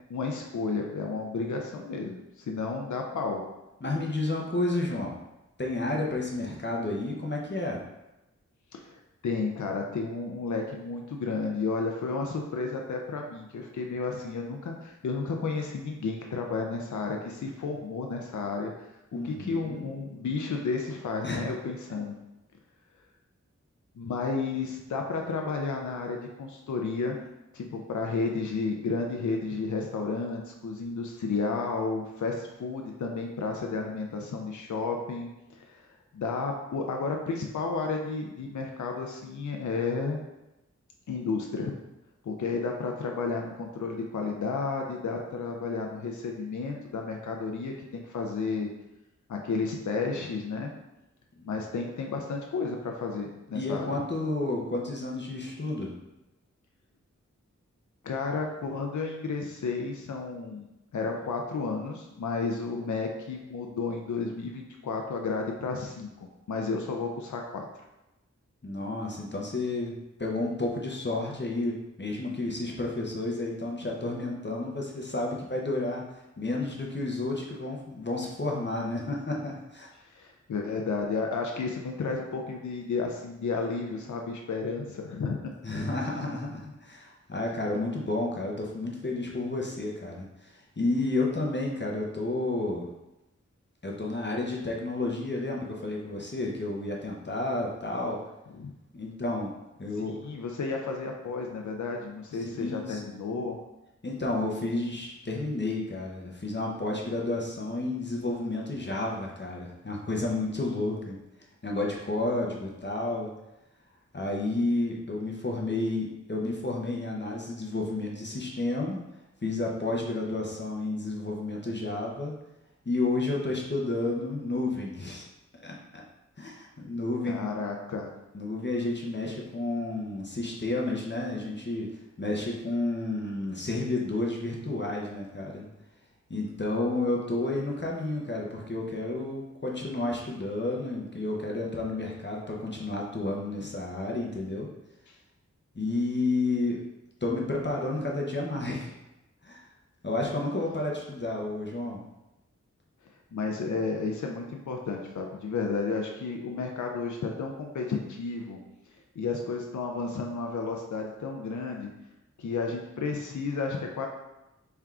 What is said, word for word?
uma escolha, é uma obrigação mesmo, senão dá pau. Mas me diz uma coisa, João. Tem área para esse mercado aí? Como é que é? Tem, cara, tem um, um leque muito grande. E olha, foi uma surpresa até para mim, que eu fiquei meio assim, eu nunca, eu nunca conheci ninguém que trabalha nessa área, que se formou nessa área. O que que Uhum. um, um bicho desse faz, né? Eu pensando. Mas dá para trabalhar na área de consultoria, tipo para redes de grandes redes de restaurantes, cozinha industrial, fast food, também praça de alimentação de shopping. Dá, o- agora, a principal área de, de mercado assim é indústria, porque aí dá para trabalhar no controle de qualidade, dá para trabalhar no recebimento da mercadoria, que tem que fazer aqueles testes, né? Mas tem, tem bastante coisa para fazer E nessa é área. quanto, quantos anos de estudo? Cara, quando eu ingressei, são, eram quatro anos, mas o M E C mudou em dois mil e vinte e quatro a grade para cinco, mas eu só vou cursar quatro. Nossa, então você pegou um pouco de sorte aí, mesmo que esses professores aí estão te atormentando, você sabe que vai durar menos do que os outros que vão, vão se formar, né? É verdade, a- acho que isso me traz um pouco de, de, assim, de alívio, sabe? Esperança. Ah, cara, muito bom, cara. Eu tô muito feliz por você, cara. E eu também, cara, eu tô, eu tô na área de tecnologia, lembra que eu falei com você que eu ia tentar, tal. Então, eu, Sim, você ia fazer após, na verdade? Não sei se você já sim, terminou. então, eu fiz, terminei, cara. Eu fiz uma pós-graduação em desenvolvimento Java, cara. É uma coisa muito louca. Negócio de código e tal. Aí eu me formei, eu me formei em análise e desenvolvimento de sistema, fiz a pós-graduação em desenvolvimento Java e hoje eu estou estudando nuvem. Nuvem, Caraca, nuvem a gente mexe com sistemas, né? A gente mexe com servidores virtuais, né, cara? Então eu tô aí no caminho, cara, porque eu quero continuar estudando, porque eu quero entrar no mercado para continuar atuando nessa área, entendeu? E tô me preparando cada dia mais. Eu acho que eu nunca vou parar de estudar, ô João. mas é, isso é muito importante, Fábio, de verdade. Eu acho que o mercado hoje está tão competitivo e as coisas estão avançando numa velocidade tão grande que a gente precisa, acho que é quase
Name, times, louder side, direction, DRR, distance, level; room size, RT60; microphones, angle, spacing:
voice 1, 0.1-3.4 8.7-9.0 9.2-18.7 19.1-22.1 24.0-27.2 27.5-35.8 36.1-40.2 41.1-41.7 42.2-48.7 49.3-50.7 51.5-53.9 58.0-67.7 80.1-85.4 98.6-98.7 100.0-103.6 127.2-128.1 145.1-145.2 153.3-158.6 159.2-161.9 162.4-164.1, left 4 dB, 75° left, 2 dB, 0.5 m, -32 dB
voice 2, 3.8-5.2 5.6-7.8 19.1-19.9 21.2-21.5 51.4-51.5 53.5-55.9 68.6-76.0 76.4-79.9 85.6-92.9 93.8-98.2 98.9-99.5 99.8-100.2 102.4-103.4 104.0-111.2 111.6-113.3 114.1-119.0 119.4-122.3 122.9-125.3 125.6-126.0 126.4-127.5 128.3-135.7 136.3-144.7 145.7-146.8 147.2-148.9 149.4-149.6 150.0-152.0, left 2 dB, 35° left, -2 dB, 0.8 m, -31 dB
4.4 x 3.4 x 2.4 m, 0.95 s
wide cardioid pair, 45°, 30 cm